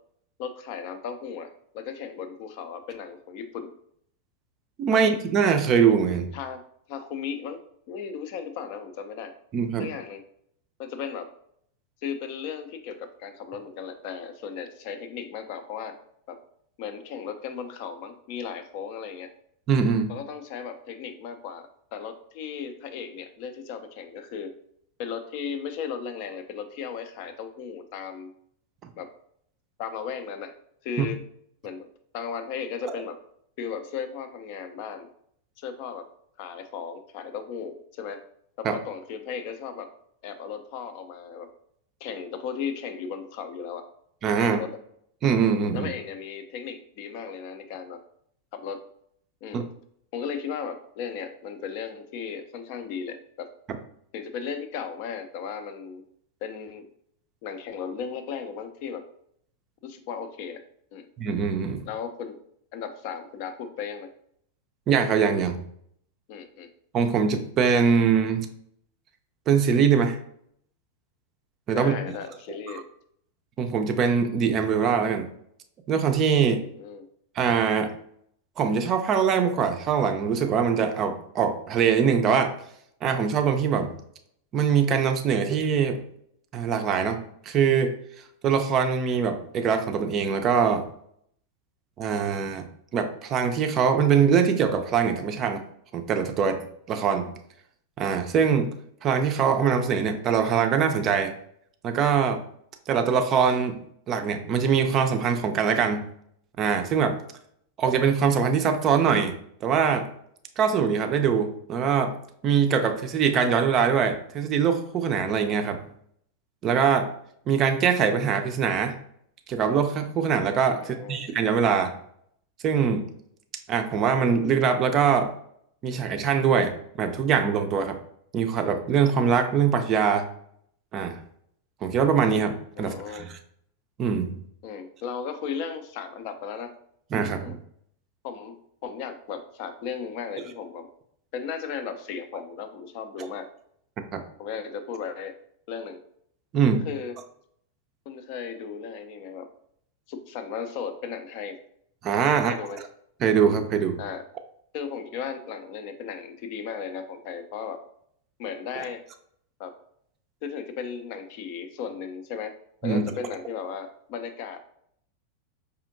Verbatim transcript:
รถขายน้ำเต้าหู้อะแล้วก็แข่งบนภูเขาอะเป็นหนังของญี่ปุ่นไม่น่าเคยดูเหมือนกันทาทาคุมิมั้งไม่รู้ใช่หรือเปล่านะผมจำไม่ได้อืมครับสักอย่างหนึ่งมันจะเป็นแบบคือเป็นเรื่องที่เกี่ยวกับการขับรถเหมือนกันแหละแต่ส่วนใหญ่จะใช้เทคนิคมากกว่าเพราะว่าแบบเหมือนแข่งรถกันบนเขามั้งมีหลายโค้งอะไรเงี้ยอืมอืมเขาก็ต้องใช้แบบเทคนิคมากกว่าแต่รถที่พระเอกเนี่ยเลือกที่จะเอาไปแข่งก็คือเป็นรถที่ไม่ใช่รถแรงๆเลยเป็นรถที่เอาไว้ขายเต้าหู้ตามแบบตามละแวกนั้นอ่ะคืออืมเหมือนตอนกลางวันพระเอกก็จะเป็นแบบคือแบบช่วยพ่อทำงานบ้านช่วยพ่อแบบขายของขายเต้าหู้ใช่ไหมแล้วพอตกครับกลางคืนพระเอกก็ชอบแบบแอบเอารถพ่อออกมาแบบแข่งกับพวกที่แข่งอยู่บนภูเขาอยู่แล้วอ่ะอ่าแข่งขับรถอะอืมอืมอืมอืมแล้วพระเอกเนี่ยมีเทคนิคดีมากเลยนะในการแบบขับรถอืม ผมก็เลยคิดว่าแบบเรื่องเนี้ยมันเป็นเรื่องที่ค่อนข้างดีแหละแบบถึงจะเป็นเรื่องที่เก่ามากแต่ว่ามันเป็นหนังแข่งรถเรื่องแรกๆเลยมั้งที่แบบรู้สึกว่าโอเคอ่ะอืมอืมอืมอืมแล้วคุณอันดับสามคุณดาพูดไปยังนะอย่างครับอย่างอย่างอืมอืมของผมจะเป็นเป็นซีรีส์ได้ไหมหรือต้องได้เป็นได้ซีรีส์ของผมจะเป็น The Umbrella แล้วกันด้วยความที่อืมอ่าผมจะชอบภาคแรกมากกว่าภาคหลังรู้สึกว่ามันจะเอาออกทะเลนิดนึงแต่ว่าอ่าผมชอบตรงที่แบบมันมีการนำเสนอที่อ่าหลากหลายเนาะคือตัวละครมันมีแบบเอกลักษณ์ของตัวมันเองแล้วก็ อ่าแบบพลังที่เขามันเป็นเรื่องที่เกี่ยวกับพลังเหนือธรรมชาติเนอะของแต่ละตัวละครอ่าซึ่งพลังที่เขาเอามานำเสนอเนี่ยแต่ละพลังก็น่าสนใจแล้วก็แต่ละตัวละครหลักเนี่ยมันจะมีความสัมพันธ์ของกันและกันอ่าซึ่งแบบออกจะเป็นความสัมพันธ์ที่ซับซ้อนหน่อยแต่ว่าก็สนุกดีครับได้ดูแล้วก็มีเกี่ยวกับทฤษฎีการย้อนเวลาด้วยทฤษฎีโลกคู่ขนานอะไรอย่างเงี้ยครับแล้วก็มีการแก้ไขปัญหาปริศนาเกี่ยวกับโลกคู่ขนานแล้วก็ทฤษฎีการย้อนเวลา ซึ่งอ่ะผมว่ามันลึกลับแล้วก็มีฉากแอคชั่นด้วยแบบทุกอย่างมันลงตัวครับมีความแบบเรื่องความรักเรื่องปรัชญาอ่าผมคิดว่าประมาณนี้ครับอันอ๋อดับสามอืมอืมเราก็คุยเรื่องสามอันดับไปแล้วนะนะครับอืมผมผมอยากแบบฝากเรื่องหนึงมากเลยที่ผมแบบเป็นน่าจะเป็นอันดับสี่ของผมแล้วผมชอบดูมากนะครับผมอยากจะพูดไว้เรื่องหนึ่งอืมก็คือ คุณเคยดูเรื่องไอ้นี่ไหมแบบสุขสันต์วันโสดเป็นหนังไทยอ่าอ่ะเคยดูไหมเคยดูครับเคยดูอ่าคือผมคิดว่าหลังเรื่องนี้เป็นหนังที่ดีมากเลยนะของไทยเพราะแบบเหมือนได้แบบคือถึงจะเป็นหนังผีส่วนหนึ่งใช่ไหมแต่ก็จะเป็นอืมหนังที่แบบว่าบรรยากาศ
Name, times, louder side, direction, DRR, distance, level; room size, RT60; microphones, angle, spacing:
voice 1, 0.4-1.5 1.7-3.7 4.9-5.0 6.3-6.6 6.9-7.6 7.9-9.3 9.8-10.2 10.8-11.3 12.0-16.0 16.3-16.4 16.8-19.3 20.1-24.5 25.0-28.3 29.0-29.1 29.8-30.5 30.8-31.2 31.6-31.9 32.1-33.2 33.6-35.1 35.6-36.0 36.4-38.2 38.6-39.9 40.2-41.5 42.0-43.8 44.4-44.7 45.7-48.0 48.5-48.8 49.4-49.7 50.1-53.5 54.1-56.0 56.4-56.9 57.4-59.0 59.8-60.6 60.9-61.1 61.9-62.4 62.7-64.1 66.3-66.7 71.7-72.9 76.5-77.1 120.8-121.2 132.8-133.3 134.6-136.7 137.4-137.6 138.2-138.6 138.8-140.9 141.3-143.5 144.4-145.3 145.7-146.0 146.8-147.1 148.1-149.5 150.1-151.6 152.3-152.8 154.0-154.2 154.7-157.8 158.4-159.0 159.6-159.7 160.4-162.5 162.8-164.6, left 7 dB, 45° left, 9 dB, 0.4 m, -36 dB
voice 2, 4.8-6.3 9.5-9.9 19.7-20.1 31.0-31.1 32.8-32.9 38.6-38.8 44.2-44.6 45.2-45.9 49.5-49.6 61.2-61.8 64.9-65.6 66.9-68.5 69.5-70.2 71.7-71.9 72.7-72.8 73.6-75.3 75.9-76.6 77.4-77.9 78.6-82.5 83.0-83.9 84.5-86.0 86.5-87.9 88.4-90.9 92.0-95.6 95.9-97.3 98.0-98.7 99.0-101.3 101.8-102.4 102.9-103.8 104.1-106.1 106.6-107.2 107.8-110.1 110.6-112.1 112.4-115.8 116.6-117.1 117.5-118.9 119.5-121.9 122.6-123.1 123.7-125.3 125.8-128.0 128.3-130.3 130.9-131.2 131.8-133.4 134.0-134.4 137.1-137.6 144.1-144.2 146.5-146.9 152.0-152.5 153.2-154.0 162.8-163.0, right 6 dB, 30° right, 6 dB, 0.4 m, -23 dB
4.9 x 2.7 x 2.5 m, 0.68 s
figure-of-eight pair, 90°, 0 cm